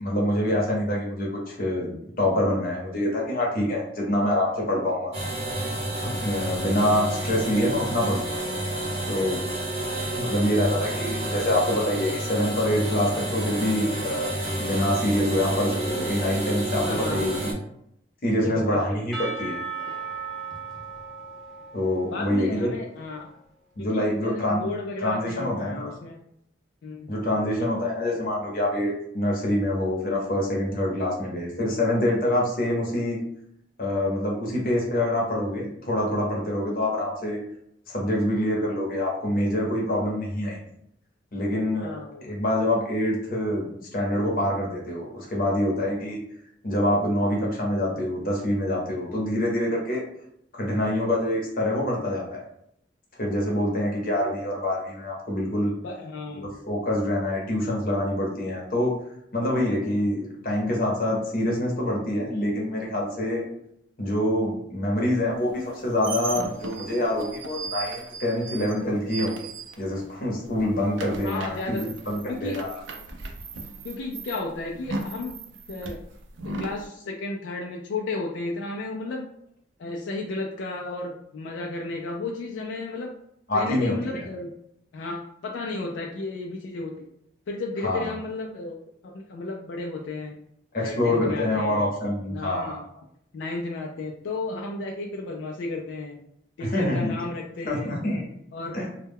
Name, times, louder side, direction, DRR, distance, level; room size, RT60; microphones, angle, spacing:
voice 1, 0.0-5.1 6.0-8.4 9.1-9.4 10.1-14.3 14.6-17.5 18.2-19.6 21.7-22.7 23.8-24.7 25.0-25.9 27.1-33.2 33.8-37.4 37.9-40.6 41.3-42.0 42.2-46.2 46.6-50.0 50.6-52.4 53.2-55.7 56.3-58.9 59.3-63.4 64.0-69.5 69.8-71.8 72.1-72.7 83.5-84.3 87.8-88.1 90.7-92.8 96.6-97.1 97.6-98.2 98.7-98.9, left 1 dB, 45° left, -2 dB, 0.7 m, -26 dB
sound 1, 5.1-17.5, right 1 dB, 30° right, 0.7 m, -30 dB
voice 2, 9.8-10.2 16.9-17.6 18.4-19.0 22.1-23.3 23.8-26.2 26.8-27.1 41.8-42.4 55.8-56.5 71.2-71.9 72.3-72.6 73.8-76.0 76.4-79.3 79.8-83.1 83.5-84.5 84.9-87.1 87.5-90.4 90.8-91.9 92.3-92.8 93.3-96.2 96.6-98.0 98.5-98.8, left 3 dB, 80° left, 0 dB, 0.3 m, -33 dB
Percussion / Church bell, 19.1-23.1, right 4 dB, ahead, 0.4 m, -37 dB
Car Brakes sqeak screech squeal stop, 65.6-70.2 70.4-76.8, right 3 dB, 85° right, 0.4 m, -37 dB
2.2 x 2.1 x 3.4 m, 0.74 s
head